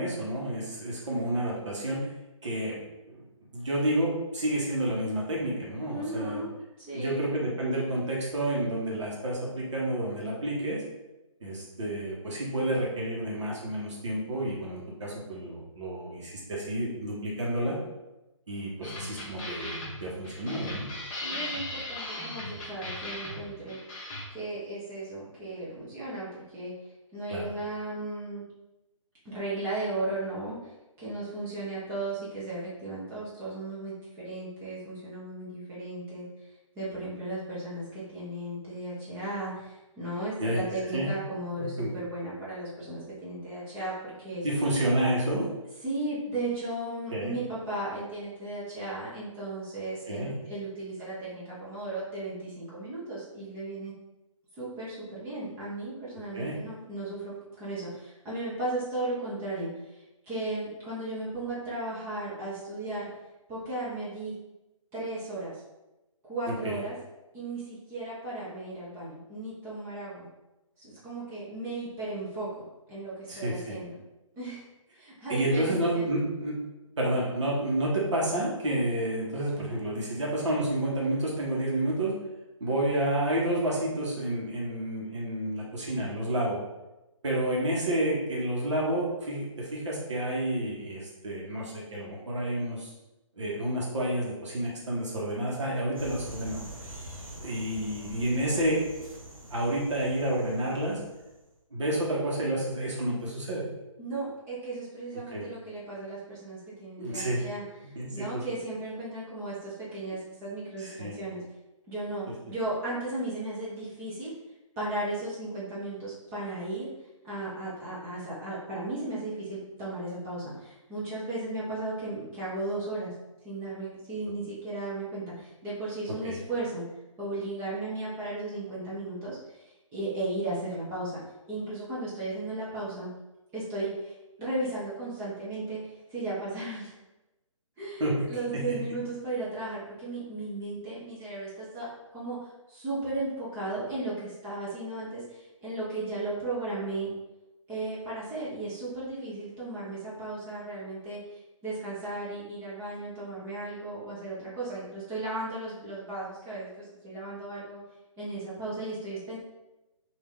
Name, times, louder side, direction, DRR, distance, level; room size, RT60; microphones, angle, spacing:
voice 1, 0.0-2.1 2.4-2.8 3.1-3.2 3.5-6.4 6.9-10.8 11.4-17.8 18.5-20.9 27.3-27.5 40.4-40.6 40.9-41.1 41.8-41.9 44.4-45.4 47.1-47.3 50.1-50.3 56.3-56.5 66.5-66.8 73.3-73.8 75.3-76.6 77.0-82.1 82.6-86.6 87.2-92.9 93.4-96.6 97.4-98.8 99.5-101.0 101.7-103.6 105.3-105.5 107.0-107.4 107.9-108.4 110.8-111.1 126.2-126.4 138.0-138.3 138.5-138.8, right 1 dB, 60° right, -4 dB, 1.2 m, -30 dB
voice 2, 5.9-6.5 6.8-7.3 21.2-23.8 24.3-26.3 26.5-26.7 27.1-28.4 29.2-30.7 31.0-36.3 36.7-44.4 45.8-53.9 54.6-63.1 63.5-64.3 64.9-65.6 66.2-66.9 67.3-70.3 70.8-73.9 74.4-74.6 75.0-76.1 104.0-107.6 108.1-111.4 111.9-114.3 114.8-116.9 117.2-123.1 123.4-126.9 127.2-131.2 131.5-133.1 133.5-135.8 136.1-137.0 137.8-142.4 142.7-147.1 147.7-157.8 158.2-159.4, right 2 dB, 15° right, -9 dB, 0.8 m, -35 dB
sound 1, 18.8-24.2, left 1 dB, 25° left, 1.0 m, -38 dB
sound 2, 96.0-101.4, right 1 dB, 85° right, 0.9 m, -44 dB
3.4 x 2.7 x 3.3 m, 0.99 s
figure-of-eight pair, 145°, 17 cm